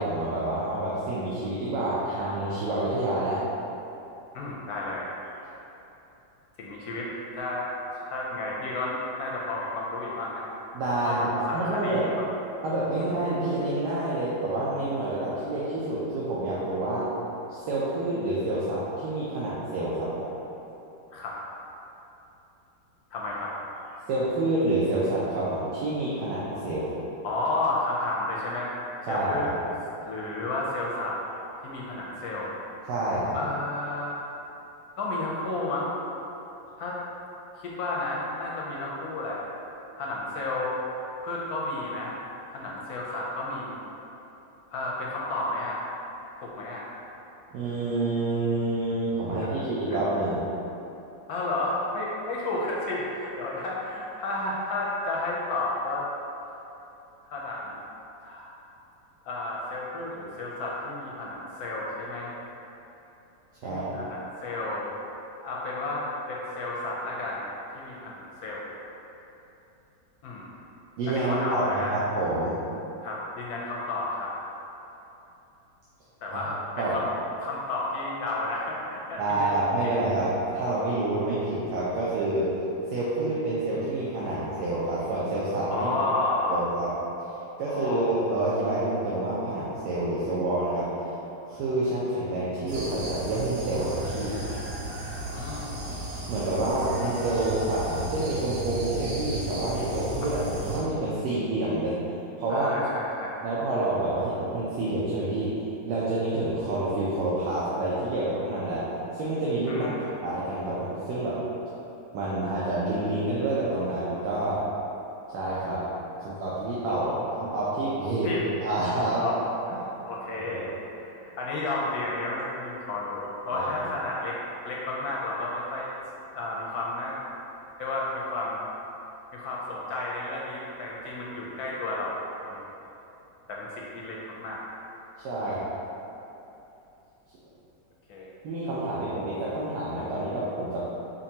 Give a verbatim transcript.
เหมือนแบบว่าเอาแบบสิ่งมีชีวิตดีกว่าทางชีววิทยาแล้วอืมได้เลยสิ่งมีชีวิตถ้าถ้ายังไงพี่ก็น่าจะพอมีความรู้อยู่บ้างนะได้พวกสารคถ้าแบบ ดีเนาะเอาแบบง่ายๆเรียนเองได้เลยแต่ว่าในหน่วยระดับที่เล็กที่สุดคือผมอยากรู้ว่าเซลล์พืชหรือเซลล์สัตว์ที่มีผนังเซลล์ครับผมครับทำไมครับเซลล์พืชหรือเซลล์สัตว์ครับผมที่มีผนังเซลล์อ๋อคำถามเลยใช่ไหมเซใช่ลล์พืชครับหรือว่าเซลล์สัตว์ที่มีผนังเซลล์ใช่ครัเอ่บต้องมีทั้งคู่มั้งถ้าคิดว่านะน่าจะมีทั้งคู่แหละผนังเซลล์พืชก็มีนะผนังเซลล์สัตว์ก็มีเออเป็นคำตอบไหมอ่ะถูกไหมอ่ะอืมผมให้พี่คิดอีกรอบหนึ่งเออเหรอไม่ไม่ถูกกันสิเดี๋ยวนะถ้าถ้าจะให้ตอบก็ผนังเอ่อเซลล์พืชหรือเซลล์สัตว์ที่มีผนังเซลล์ใช่ไหมใช่ที่มีผนังเซลล์เอาเป็นว่าเป็นเซลล์สัตว์แล้วกันที่มีผนังเซลล์อืมยืนอันนี้ขอยันคำตอบนะเดานะครับผมครับยืนยันคำตอบครับแต่ว่าเป็นคำคำตอบที่เดานะแต่ได้ที่ไม่ครับไม่ชัดเจนเป็นไรครับถ้าเราไม่รู้ไม่ผิดครับก็คือเซลล์พืชเป็นเซลล์ที่มีผนังเซลล์ครับส่วนเซลล์สัตว์อ๋อไม่มีผนังเซลล์ครับก็คืออ๋อเราอธิบายเพิ่มเติมว่าผนังเซลล์หรือเซลล์วอลนะครับคือชั้นแข็งแรงที่อยู่ภายใต้เยื่อหุ้มเซลล์ครับพี่ อ๋อเหมือนกับว่าในเซลล์สัตว์มันจะเป็นกลมๆใช่ไหมพี่แต่ว่าในเซลล์พืชอะมันก็จะเป็นสี่เหลี่ยมเลยเพราะอ่าว่าใช่ใช่แล้วพอเราแบบเห็นว่ามันสี่เหลี่ยมใช่ไหมพี่เราจะนึกถึงคลอโรฟิลล์คลอโรพลาสต์อะไรที่เกี่ยวกับพวกนั้นแหละซึ่งมันจะมีรูปอืมร่างคล้ายกันครับผมซึ่งแบบมันอาจจะลิงก์ลิงก์กันด้วยกับตรงนั้นก็ใช่ครับคำตอบที่พี่ตอบคำตอบที่ผิดผิดอ่าอ๋อโอเคอันนี้ยอมเรียนเยอะไม่มีความรู้เพราะถ้าขนาดเล็กเล็กมากๆเราก็ไม่ค่อยเอ่อมีความน่าเรียกว่ามีความมีความสนใจในเรื่องนี้แต่จริงๆมันอยู่ใกล้ตัวเราอืมแต่เป็นสิ่งที่เล็กมากใช่ครับๆโอเค พี่มีคำถามในผมอีกแต่ต้องถามนะตอนนี้แบบผมแบบ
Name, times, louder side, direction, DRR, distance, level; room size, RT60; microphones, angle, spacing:
voice 1, 0.0-3.4 10.7-12.0 12.6-17.1 17.5-20.3 24.1-26.9 29.1-29.5 32.9-33.4 47.5-50.4 63.6-64.0 71.0-72.6 76.3-76.4 76.8-77.0 79.2-82.5 82.9-85.9 86.5-86.9 87.6-90.9 91.5-94.4 95.3-95.9 96.3-102.0 102.4-102.7 103.4-105.5 105.8-108.8 109.1-109.9 110.2-111.4 112.1-114.6 115.3-115.8 116.2-117.1 117.4-118.3 118.6-119.2 120.4-120.6 123.5-123.7 135.2-135.6 138.4-140.8, right 2 dB, 75° right, -7 dB, 1.1 m, -28 dB
voice 2, 4.3-5.1 6.6-7.7 8.0-10.5 11.0-12.3 12.9-13.1 21.1-21.4 23.1-23.5 27.2-28.7 29.0-29.7 30.1-31.2 31.6-32.5 33.3-34.1 35.0-35.9 36.8-37.0 37.6-39.4 40.0-40.8 41.2-42.2 42.5-43.8 44.7-45.8 46.4-46.9 49.3-49.5 49.9-50.0 51.3-56.1 57.3-57.8 58.2-58.5 59.3-62.3 63.6-64.9 65.4-68.7 70.2-70.5 71.1-71.9 73.0-74.3 76.2-77.1 77.4-79.9 85.7-86.7 87.7-88.3 95.3-95.9 102.5-103.4 109.7-110.1 116.9-117.4 118.2-118.4 119.2-119.8 120.1-124.4 124.6-125.9 126.3-127.2 127.8-128.6 129.3-132.6 133.5-134.6 135.4-135.6 138.1-138.4, left 2 dB, 70° left, -4 dB, 0.9 m, -32 dB
sound 1, 92.7-100.8, right 1 dB, 90° right, 1.4 m, -34 dB
5.2 x 2.2 x 2.7 m, 3.0 s
omnidirectional pair, 1.9 m